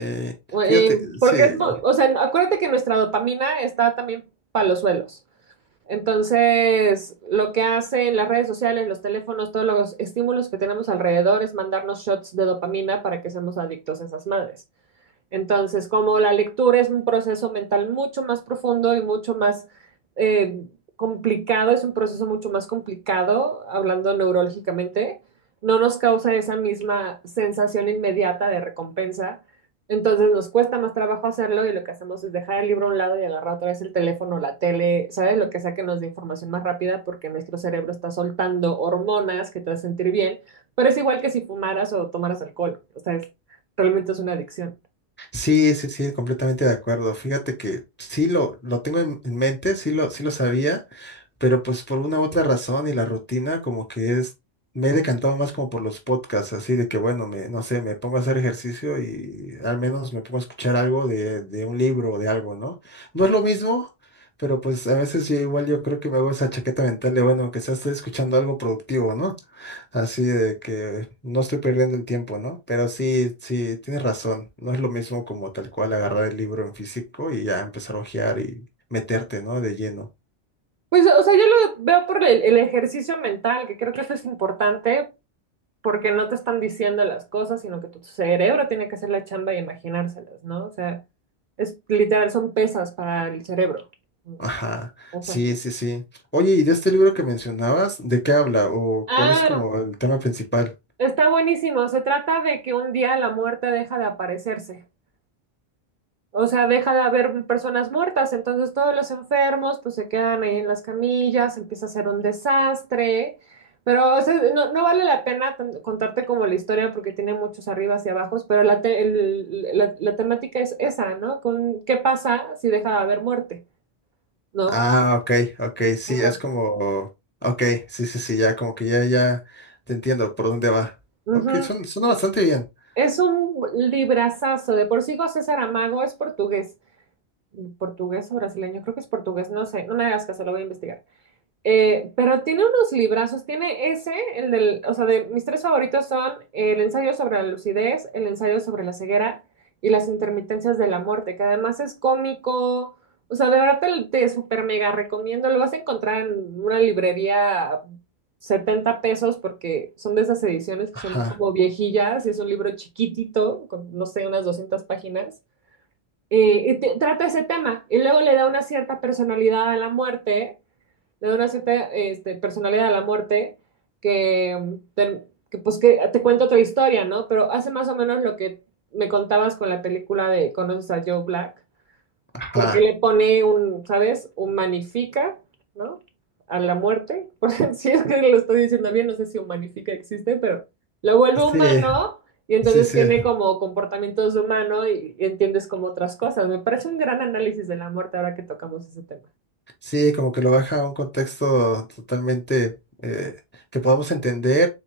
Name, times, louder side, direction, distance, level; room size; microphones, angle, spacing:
voice 1, 0.0-0.3 0.7-1.7 45.2-54.3 54.7-63.9 64.4-78.6 78.9-80.1 94.4-96.0 96.3-100.7 124.7-127.1 127.4-130.9 131.3-132.6 161.0-161.4 182.3-182.8 191.5-192.0 192.7-193.1 199.8-202.7 203.0-204.7, equal, 15° left, 0.5 m, -23 dB
voice 2, 0.5-4.2 4.5-5.2 5.9-14.5 15.3-19.7 20.2-20.7 21.0-25.2 25.6-29.4 29.9-40.4 40.8-42.8 43.1-43.3 43.8-44.7 80.9-85.1 85.8-91.0 91.6-93.8 94.3-94.4 95.1-95.4 99.1-99.6 101.0-104.8 106.3-113.3 113.9-123.6 124.5-124.8 126.1-126.3 131.3-131.7 133.0-136.7 137.5-141.0 141.6-149.4 149.8-152.9 153.3-158.0 158.4-165.3 166.3-170.5 171.2-173.5 174.0-175.2 175.5-178.5 178.9-181.5 182.6-185.4 185.8-186.0 186.5-190.6 191.0-192.1 192.5-198.8 199.1-199.2, right 6 dB, 55° right, 0.6 m, -22 dB
3.9 x 3.3 x 3.0 m
omnidirectional pair, 1.1 m